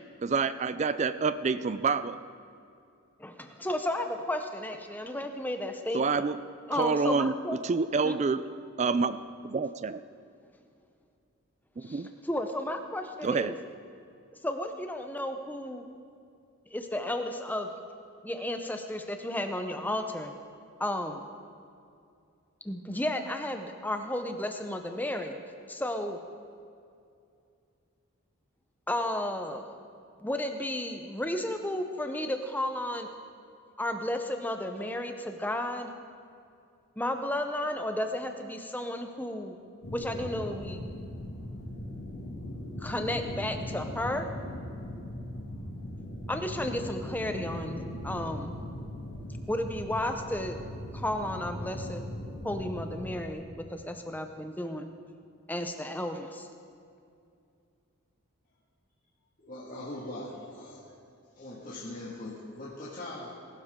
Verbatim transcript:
Because I, I got that update from Baba. So, so I have a question, actually. I'm glad you made that statement. So I would call um, so on my, the two elder um, about that. Mm-hmm. So, so my question Go ahead. is, so what if you don't know who is the eldest of your ancestors that you have on your altar? Um, yet I have our Holy Blessed Mother Mary. So, uh, would it be reasonable for me to call on our Blessed Mother Mary to guide my bloodline, or does it have to be someone who, which I do know we connect back to her? I'm just trying to get some clarity on, um, would it be wise to call on our Blessed Holy Mother Mary, because that's what I've been doing as the eldest? Well, I hope I want to put some input. But, but, uh,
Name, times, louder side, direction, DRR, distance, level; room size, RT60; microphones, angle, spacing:
voice 1, 0.2-2.2 5.9-6.4 6.7-7.3 7.6-8.4 8.8-10.0 11.8-12.1 13.2-13.5, right 4 dB, 30° right, 14 dB, 0.3 m, -28 dB
voice 2, 3.2-6.2 6.7-7.6 8.0-8.2 11.8-13.5 14.4-15.8 16.7-17.7 18.2-20.3 20.8-21.3 22.6-25.4 25.7-26.2 28.9-29.7 30.2-33.1 33.8-35.9 37.0-39.6 39.9-40.8 42.8-44.3 46.3-48.5 49.5-50.6 50.9-52.1 52.4-54.9 55.5-56.5, left 1 dB, 10° left, 6 dB, 0.7 m, -33 dB
sound 1, 39.8-53.2, left 1 dB, 75° left, 2.3 m, -39 dB
voice 3, 59.4-60.8 61.4-63.3, left 1 dB, 40° left, -8 dB, 1.9 m, -41 dB
20.5 x 12.0 x 3.7 m, 2.5 s
head